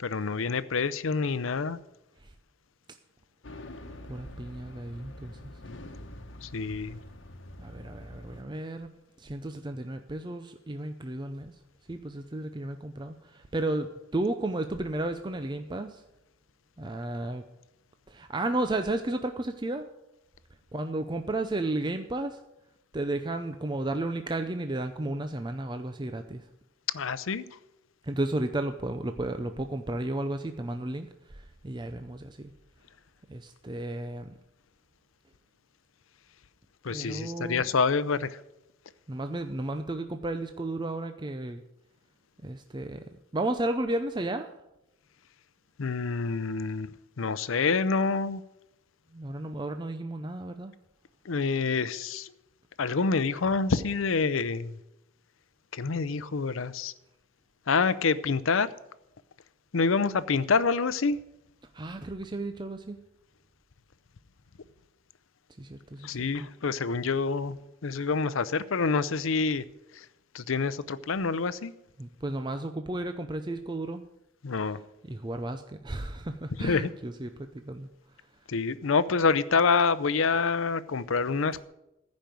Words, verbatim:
Pero no viene precio ni nada. Pura piñada ahí, entonces. Sí. A ver, a ver, a ver, voy a ver. ciento setenta y nueve pesos iba incluido al mes. Sí, pues este es el que yo me he comprado. Pero tú, como es tu primera vez con el Game Pass. Uh... Ah, no, ¿sabes qué es otra cosa chida? Cuando compras el Game Pass, te dejan como darle un link a alguien y le dan como una semana o algo así gratis. Ah, ¿sí? Entonces ahorita lo puedo, lo puedo, lo puedo comprar yo o algo así, te mando un link y ya vemos así. Este... Pues pero... sí, sí estaría suave, pareja. Nomás me, nomás me tengo que comprar el disco duro ahora que... Este... ¿Vamos a hacer algo el viernes allá? Mm, no sé, no... Ahora no, ahora no dijimos nada, ¿verdad? Es... Algo me dijo Amsi de... ¿Qué me dijo, verás? Ah, que pintar. ¿No íbamos a pintar o algo así? Ah, creo que sí había dicho algo así. Sí, cierto. Sí, sí, pues según yo eso íbamos a hacer, pero no sé si tú tienes otro plan o algo así. Pues nomás ocupo ir a comprar ese disco duro. No. Y jugar básquet. Yo sigo practicando. Sí, no, pues ahorita va, voy a comprar unas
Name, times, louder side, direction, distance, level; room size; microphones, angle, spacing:
voice 1, 0.0-1.8 6.4-7.0 26.9-27.6 36.8-38.4 45.8-46.9 47.2-48.4 51.2-52.3 52.8-54.8 55.7-56.9 57.7-58.7 59.7-61.2 66.0-67.6 67.8-69.6 69.9-70.1 70.3-71.7 74.4-74.8 76.6-76.9 78.5-81.6, left 4 dB, 80° left, 0.6 m, -27 dB
sound 1, 3.4-8.4, left 1 dB, 60° left, 1.1 m, -45 dB
voice 2, 4.1-5.5 7.6-11.6 11.9-16.0 16.8-17.4 18.1-19.9 20.7-22.4 22.9-26.5 28.0-32.5 33.3-34.4 36.9-37.6 39.1-41.6 42.4-43.1 43.3-44.5 49.1-50.7 61.7-63.0 65.6-66.5 72.0-74.0 75.0-77.9, right 2 dB, 20° right, 0.5 m, -33 dB
15.0 x 5.3 x 9.2 m
head